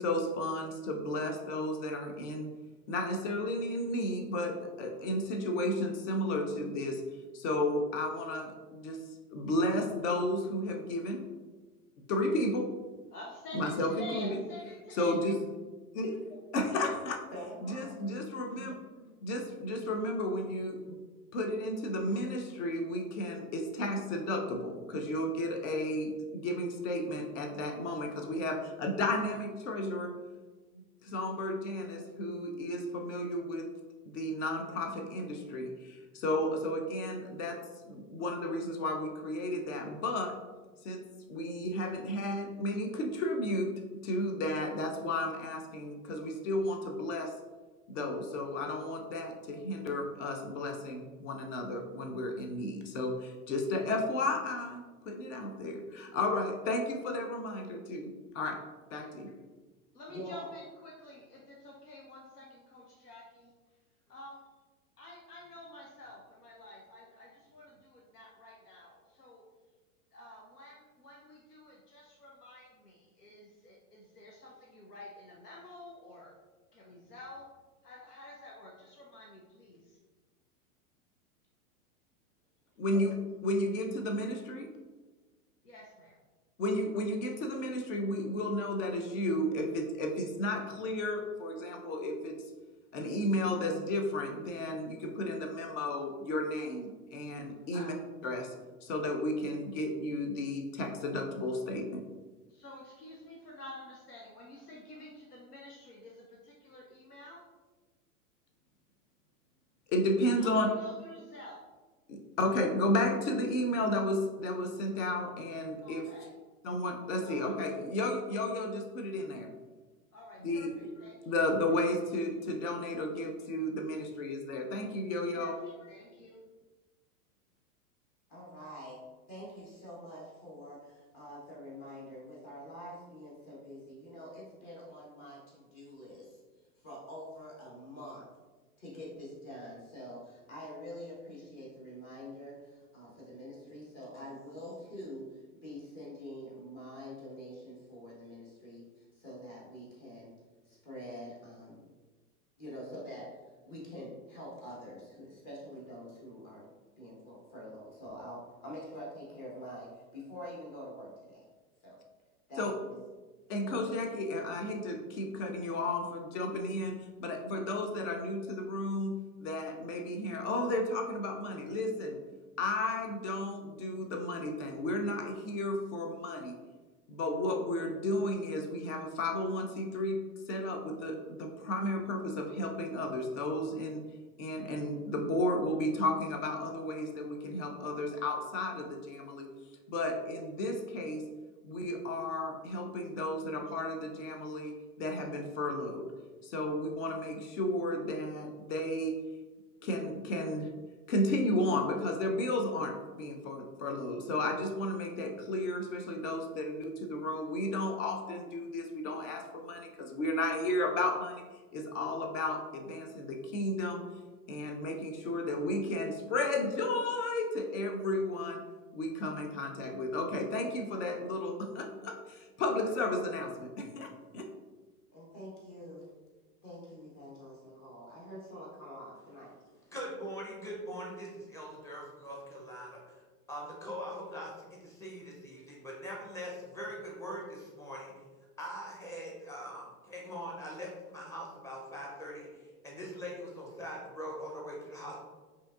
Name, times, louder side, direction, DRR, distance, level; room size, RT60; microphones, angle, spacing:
voice 1, 0.0-2.5 2.9-7.0 7.3-9.0 9.3-11.2 12.1-12.7 13.5-14.4 15.0-15.4 15.9-17.2 17.6-21.0 21.3-30.1 30.7-33.6 34.1-37.6 37.9-40.3 40.8-41.0 41.3-43.7 44.0-47.3 47.9-58.6 58.9-59.3 82.8-83.1 83.4-84.7 86.6-92.4 92.9-97.9 98.2-98.5 98.8-102.0 109.9-110.7 112.1-116.0 116.6-119.5 120.4-120.7 121.3-125.6 162.6-162.7 163.5-172.2 172.6-176.5 177.1-180.2 180.5-184.0 184.4-189.5 189.9-191.2 191.6-196.0 196.4-199.1 199.8-200.7 201.1-211.4 211.7-214.0 214.5-218.6 218.9-224.5, left 1 dB, 55° left, 4 dB, 0.7 m, -33 dB
voice 2, 13.1-15.2 59.9-63.5 64.1-64.4 65.0-69.4 70.1-76.3 76.7-77.4 77.8-80.0 85.6-86.2 97.7-97.9 102.5-107.4 110.4-111.6 115.8-116.3 117.2-117.6 120.1-121.4 121.7-121.8 125.3-126.4, left 2 dB, 90° left, -2 dB, 0.7 m, -49 dB
voice 3, 17.3-18.0 60.1-60.5 82.9-83.0 128.3-129.0 129.3-136.4 136.8-138.3 138.8-150.3 150.6-151.9 152.6-153.4 153.6-156.7 157.0-161.5 161.8-162.0 162.5-163.0 163.7-163.9 166.4-166.6 225.1-226.1 226.6-229.5, equal, 35° left, -5 dB, 1.2 m, -46 dB
voice 4, 229.9-233.2 233.5-238.1 238.6-245.2, equal, 5° left, -2 dB, 0.6 m, -42 dB
5.0 x 2.8 x 2.4 m, 1.3 s
figure-of-eight pair, 95°, 45 cm